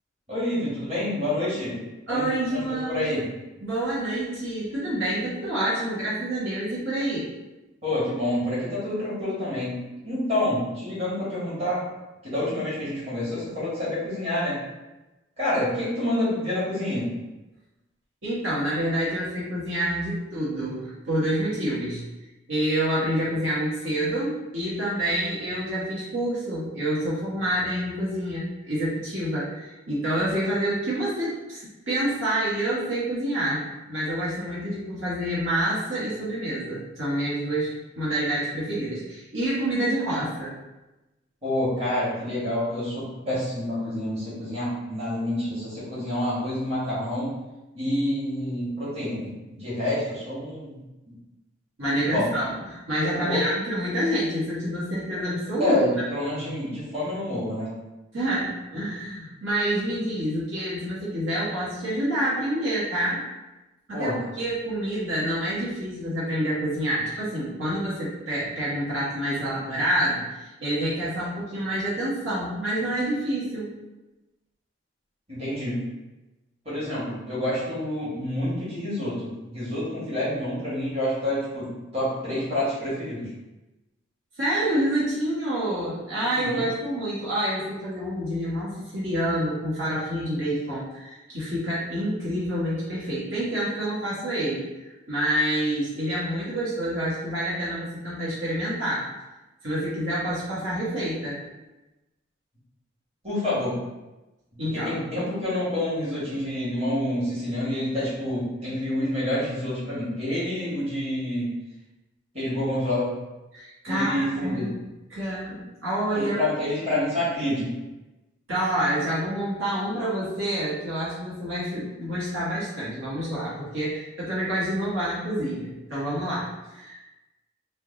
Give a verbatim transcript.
Oi, Ivi, tudo bem? Boa noite. E aí, Oi, como é que tá por João. aí? Boa noite. Tudo bem? Tá tudo ótimo, graças a Deus. E por aí? Pô, que bom. Por aqui tá tudo tranquilo também. Então, te ligando pra perguntar, que da última vez que a gente conversou, você falou que sabia cozinhar, né? Cara, o que que tu manda ver na cozinha? Então, na verdade, eu sei cozinhar de tudo, por dois motivos. Eu aprendi a cozinhar muito cedo e também eu já fiz curso. Eu sou formada em cozinha executiva. Então, eu sei fazer o que você pensar e eu sei cozinhar. Mas eu gosto muito de fazer massa e sobremesa. São minhas duas modalidades preferidas. E comida de roça. Pô, cara, que legal. Eu sou péssimo na cozinha, não sei cozinhar nada, mentira. Só sei cozinhar um arroz, um macarrão e proteína. De resto, eu sou um Uma pobre. negação. Mas já tá melhor Pô, do que muita gente, isso eu te dou certeza é, absoluta. pelo menos de, de fome eu não morro, né? Mas me diz, o que, se você quiser, eu posso te ajudar a aprender, tá? Até Pô, porque comida não é difícil você aprender a cozinhar. Tipo assim, quando você pe- pega um prato mais elaborado, ele requer só um pouquinho mais de atenção, mas não é difícil. entendi. Por exemplo, eu gosto muito de risoto. Risoto com filé mignon, pra mim, eu acho que tá, tipo, top três pratos preferidos. Sério, risotinho? Ah, eu Uhum. gosto muito. Ah, eu sei fazer um de limão siciliano com farofinha de bacon, que fica incrivelmente perfeito. Tem tempo que eu não faço ele, mas ele é muito gostoso. Eu acho que vale a pena você tentar experimentar. Se você quiser, eu posso te passar a receita. Por favor. Porque Então, tem tempo que eu não como um risotinho de limão siciliano e ele tá, tipo, entre os melhores risotos pra mim. Ele, o de queijo gorgonzola e funghi. caraca, Eles, olha, pra, eles, pra mim, são a tríade. tá, ó, já vou montar um para você que eu acho que você vai se- gostar bastante. Vamos lá, porque eu também gosto de inovar na cozinha. Então, vamos lá.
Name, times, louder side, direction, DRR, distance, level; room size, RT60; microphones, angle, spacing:
voice 1, 0.3-1.8 2.1-2.3 2.5-3.2 7.8-9.8 10.0-11.8 12.2-14.6 15.4-17.1 41.4-47.3 47.7-50.8 51.9-52.3 53.2-53.4 55.6-57.7 63.9-64.2 75.3-75.9 76.6-83.3 86.3-86.6 103.2-103.8 104.7-111.5 112.3-113.1 113.9-114.7 116.1-117.7, left 1 dB, 30° right, -9 dB, 1.5 m, -28 dB
voice 2, 2.1-3.2 3.6-7.3 18.2-22.1 22.5-40.5 51.8-55.8 58.1-63.2 63.9-64.1 64.4-73.7 84.4-99.1 99.6-101.4 104.6-105.0 113.5-116.4 118.5-127.0, right 1 dB, 75° right, -9 dB, 1.2 m, -28 dB
3.3 x 2.2 x 3.7 m, 1.0 s
head